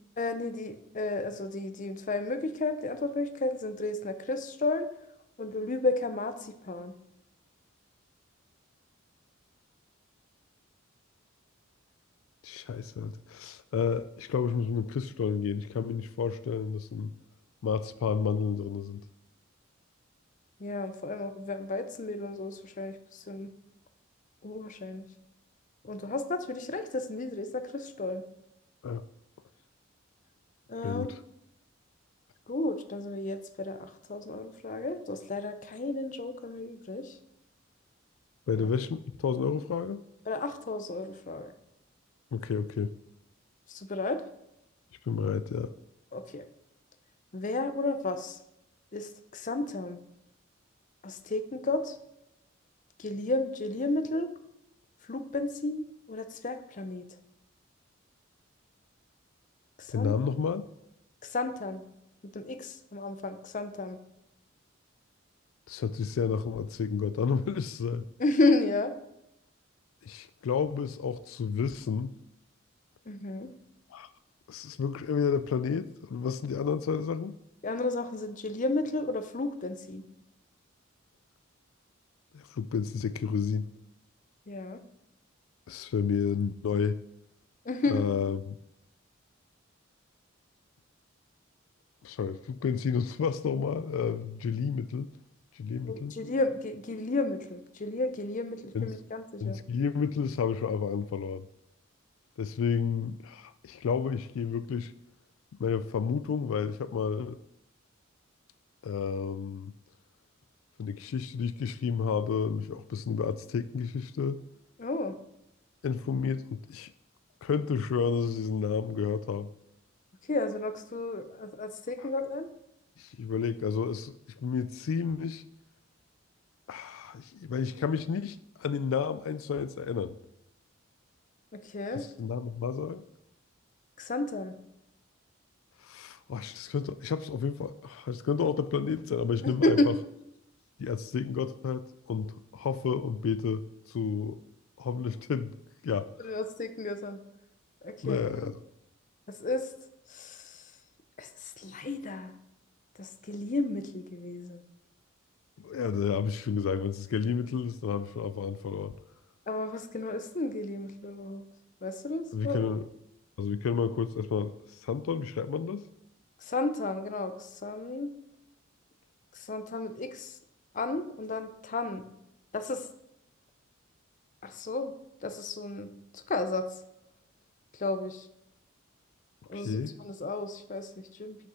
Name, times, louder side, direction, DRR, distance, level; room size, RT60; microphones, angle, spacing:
voice 1, 0.2-4.9 5.4-6.9 20.6-23.5 24.4-25.1 25.8-28.2 30.7-31.1 32.5-37.2 40.3-41.5 43.7-44.2 46.1-46.4 47.3-48.4 48.9-50.0 51.0-52.0 53.0-54.3 55.1-57.1 59.8-60.1 61.2-61.8 62.3-64.0 68.2-68.9 73.1-73.5 77.6-80.0 84.5-84.8 87.7-88.1 95.9-99.6 114.8-115.1 120.3-122.5 131.5-132.0 134.0-134.5 139.6-139.9 146.2-147.2 147.8-148.5 149.3-149.7 150.1-150.6 151.2-152.3 153.0-154.6 159.5-161.4 161.8-162.7 166.4-168.1 169.3-170.4 170.7-172.0 172.5-172.9 174.4-174.9 175.2-176.7 177.7-178.3 179.5-181.4, left 2 dB, 40° left, 9 dB, 0.6 m, -32 dB
voice 2, 12.4-17.1 17.6-19.0 28.8-29.0 30.8-31.2 38.5-40.0 42.3-42.9 45.1-45.7 59.9-60.7 65.7-68.0 70.0-72.1 73.9-74.1 74.5-77.3 82.3-83.7 85.7-87.0 87.9-88.6 92.0-95.1 95.5-96.1 98.7-98.9 99.4-101.5 102.4-104.9 105.6-107.4 108.8-109.7 110.8-114.4 115.8-116.9 117.4-119.5 122.0-122.1 123.0-125.4 126.7-130.2 131.9-133.0 135.8-139.9 140.8-144.4 144.8-145.5 145.8-146.3 148.0-148.6 155.6-159.0 162.3-162.8 163.4-165.9 179.5-180.0, left 6 dB, 85° left, 14 dB, 0.3 m, -31 dB
6.3 x 5.6 x 5.6 m, 0.82 s
head